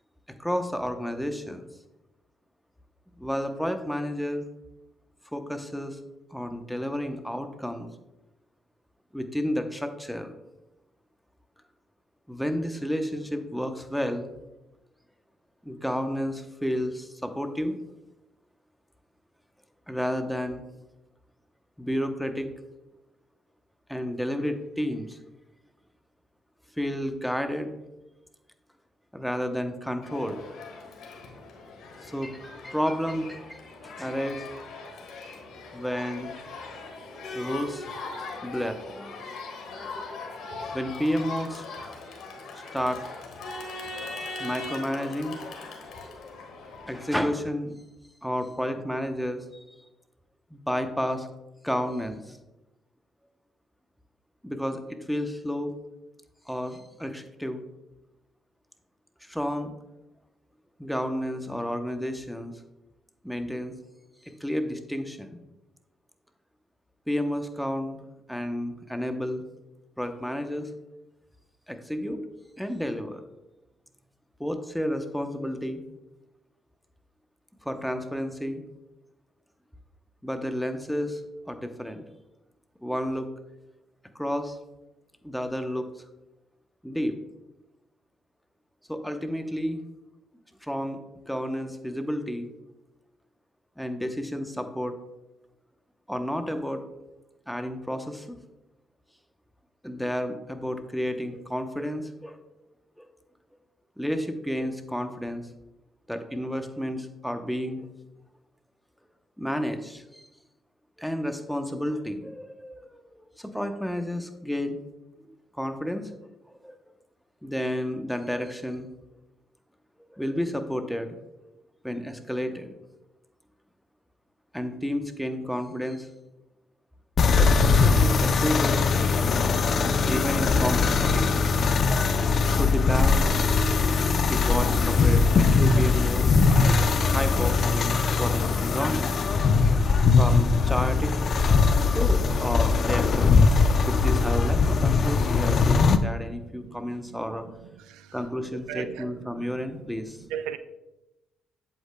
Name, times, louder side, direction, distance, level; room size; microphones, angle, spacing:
voice 1, 0.4-1.6 3.2-4.4 5.3-6.0 6.3-7.9 9.1-10.3 12.3-14.3 15.6-17.8 19.9-20.6 21.8-22.5 23.9-25.2 26.8-27.7 29.1-30.4 32.0-34.5 35.7-36.3 37.3-37.9 38.4-39.1 39.7-40.2 40.7-41.7 42.7-43.0 44.4-45.4 46.9-47.7 48.2-49.8 50.5-51.3 51.6-52.4 54.4-55.7 56.5-57.6 59.2-59.7 60.8-62.5 63.2-63.7 64.2-65.4 67.1-68.0 68.3-69.4 70.0-70.7 71.7-72.2 72.6-73.2 74.4-75.8 77.6-78.6 80.2-81.2 81.5-82.0 82.8-83.3 84.1-84.6 85.2-85.9 86.8-87.2 88.9-89.8 90.6-91.0 91.3-92.5 93.8-94.9 96.1-96.8 97.5-98.3 99.8-102.4 103.0-103.1 104.0-105.4 106.1-107.9 109.4-110.2 111.0-114.8 115.2-115.3 115.6-116.1 116.6-116.8 117.4-118.9 120.1-121.1 121.8-122.7 124.5-126.1 127.3-128.8 130.1-131.3 132.5-133.4 134.3-139.2 140.2-141.1 141.9-147.5 148.1-150.2, equal, ahead, 0.8 m, -31 dB
Crowd, 30.0-47.1, left 3 dB, 70° left, 1.4 m, -40 dB
sound 1, 127.2-146.0, left 4 dB, 55° left, 0.5 m, -21 dB
voice 2, 148.5-149.0 149.4-149.8 150.3-150.6, right 10 dB, 90° right, 0.3 m, -37 dB
8.1 x 7.9 x 2.2 m
cardioid pair, 75°, 0 cm